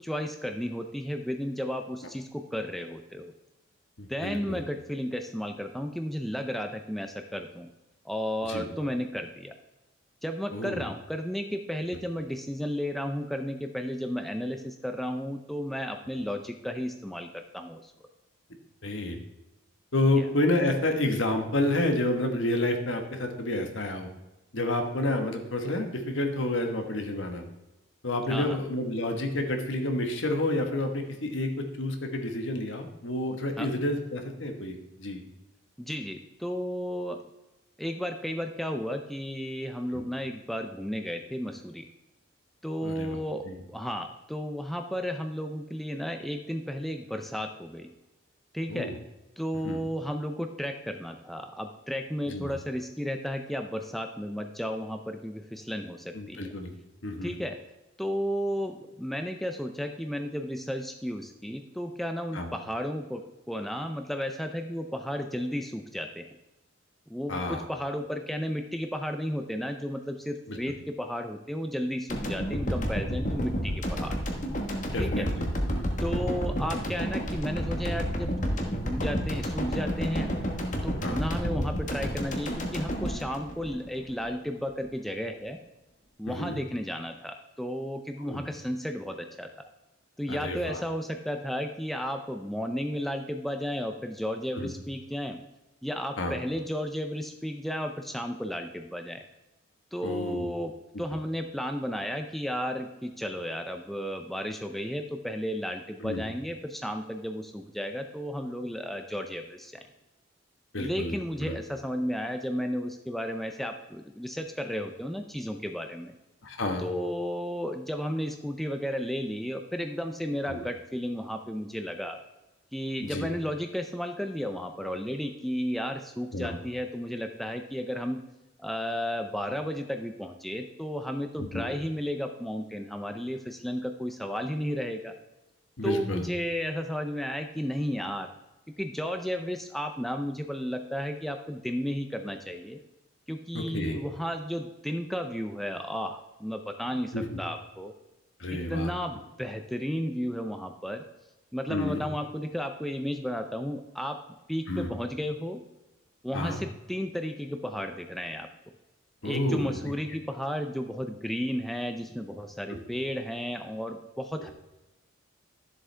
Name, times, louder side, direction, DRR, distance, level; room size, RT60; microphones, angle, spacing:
voice 1, 0.0-3.3 4.1-7.7 8.0-9.6 10.2-17.9 20.2-20.3 28.3-28.6 33.6-33.7 35.8-37.2 37.8-41.9 42.6-47.9 48.5-48.9 49.4-56.4 57.2-57.6 58.0-66.3 67.1-74.1 75.0-75.3 76.0-80.3 80.8-85.6 86.2-89.5 90.2-95.4 95.8-99.3 99.9-109.8 110.8-116.1 116.8-122.2 122.7-128.2 128.6-135.1 135.8-138.3 138.8-142.8 143.3-147.9 148.5-151.0 151.5-154.2 154.5-155.6 156.2-158.5 159.2-164.5, equal, ahead, 4 dB, 0.5 m, -33 dB
voice 2, 4.0-4.6 8.5-8.6 10.5-10.8 18.8-19.2 19.9-24.1 24.5-27.4 28.0-35.2 39.9-40.1 42.8-43.2 43.5-43.6 48.7-49.0 49.6-49.8 52.3-52.5 56.1-56.7 57.0-57.3 62.3-62.5 67.3-67.6 70.5-70.6 74.9-75.9 81.0-81.2 86.3-86.6 88.2-88.4 90.3-90.8 94.5-94.7 96.2-96.3 100.0-100.5 106.0-106.2 110.7-111.6 116.4-116.9 120.5-120.6 123.0-123.4 126.3-126.6 131.5-131.7 135.8-136.3 143.5-144.0 147.1-147.4 148.4-148.9 151.7-152.0 154.7-154.9 156.3-156.6 159.2-159.8 162.7-162.8 164.4-164.5, left 1 dB, 70° left, 4 dB, 1.4 m, -30 dB
sound 1, 72.1-84.3, equal, 40° left, 1.4 m, -30 dB
13.0 x 7.5 x 3.4 m, 1.0 s
head